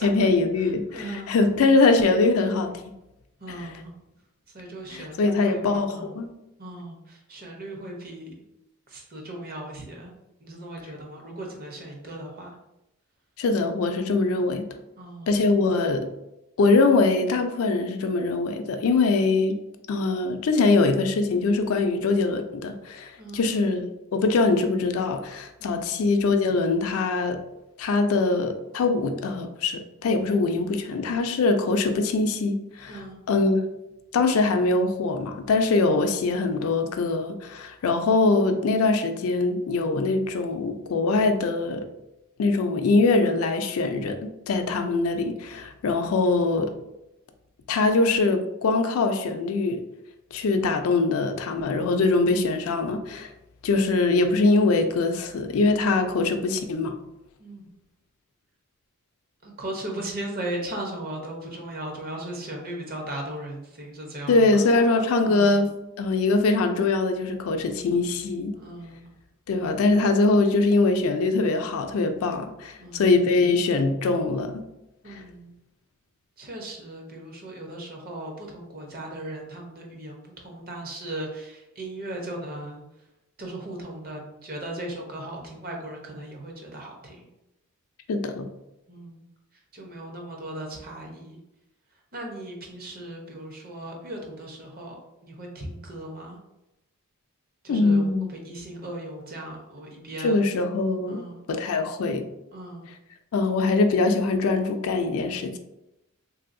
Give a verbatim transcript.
甜甜野绿，但是它旋律很好听，嗯，所以就旋所以它也律会比，爆红了。嗯，旋律会比词重要一些，你是这么觉得吗？如果只能选一个的话，是的，我是这么认为的，而嗯且我我认为大部分人是这么认为的，因为呃，之前有一个事情就是关于周杰伦的，就嗯是我不知道你知不知道，早期周杰伦他他的他五呃不是，他也不是五音不全，他是口齿不清晰，嗯嗯，当时还没有火嘛，但是有写很多歌，然后那段时间有那种国外的那种音乐人来选人，在他们那里，然后他就是光靠旋律去打动的他们，然后最终被选上了，就是也不是因为歌词，因为他口齿不清嘛。嗯，口齿不清，所以唱什么都不重要，主要是旋律比较打动人心，是这样对，吗？虽然说唱歌，嗯，一个非常重要的就是口齿清晰，嗯对吧？但是他最后就是因为旋律特别好，特别棒，所以嗯被选中了。嗯。确实，比如说，有的时候不同国家的人，他们的语言不通，但是音乐就能就是互通的。你觉得这首歌好听，外国人可能也会觉得好听，是的，嗯，就没有那么多的差异。那你平时比如说阅读的时候，你会听歌吗？就是会不嗯，会一心二用这样？我一边，这个时候嗯不太会。嗯嗯，我还是比较喜欢专注干一件事情。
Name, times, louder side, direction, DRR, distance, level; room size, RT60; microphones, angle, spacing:
voice 1, 0.0-2.7 3.5-3.7 4.9-6.3 13.4-14.7 15.3-16.1 16.6-19.6 19.9-27.4 27.8-33.0 33.3-33.6 34.1-41.9 42.4-46.7 47.7-49.8 50.3-53.3 53.6-56.9 64.3-65.7 66.0-68.5 69.5-74.5 75.1-75.2 88.1-88.5 97.7-98.3 100.2-102.3 103.3-105.6, left 3 dB, 75° left, 6 dB, 0.4 m, -23 dB
voice 2, 0.6-1.3 3.4-3.9 4.5-6.1 6.6-8.3 8.9-10.1 10.4-12.5 15.0-15.4 23.2-23.5 25.6-25.8 32.9-33.2 44.8-44.9 57.4-57.7 59.4-64.6 65.2-65.6 68.5-69.1 72.8-73.1 75.0-75.5 76.4-82.8 83.4-87.3 88.9-89.2 89.7-91.4 92.1-96.4 97.6-98.0 98.4-100.4 101.1-101.4 102.5-102.9, right 1 dB, 40° right, 0 dB, 0.7 m, -37 dB
3.3 x 2.6 x 2.5 m, 0.91 s
head